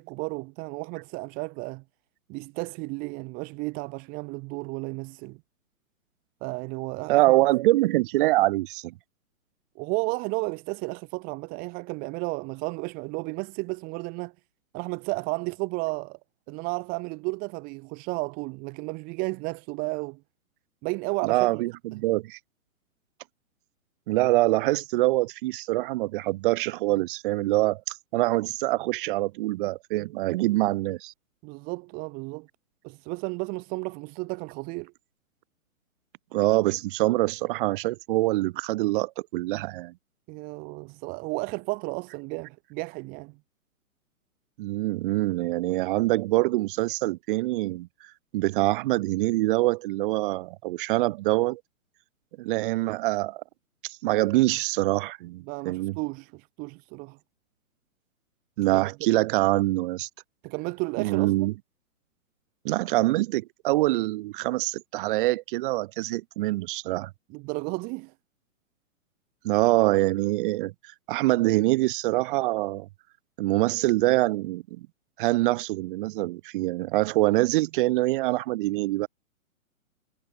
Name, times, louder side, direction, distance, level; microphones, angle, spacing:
voice 1, 0.0-1.8 2.3-5.4 6.4-7.3 9.8-14.3 14.7-16.2 16.5-20.2 20.8-21.5 30.0-30.1 31.4-32.5 32.8-34.9 40.3-43.4 55.5-57.2 58.6-59.1 60.4-61.5 67.3-68.1, right 28 dB, 20° right, 1.0 m, -33 dB
voice 2, 7.1-8.9 21.2-22.4 24.1-31.1 36.3-39.9 44.6-47.9 48.3-51.6 52.4-53.4 54.0-56.0 58.6-60.1 61.0-61.5 62.6-67.1 69.4-70.7 71.1-72.9 73.4-74.9 75.2-79.1, right 19 dB, 35° right, 2.4 m, -24 dB
hypercardioid pair, 140°, 43 cm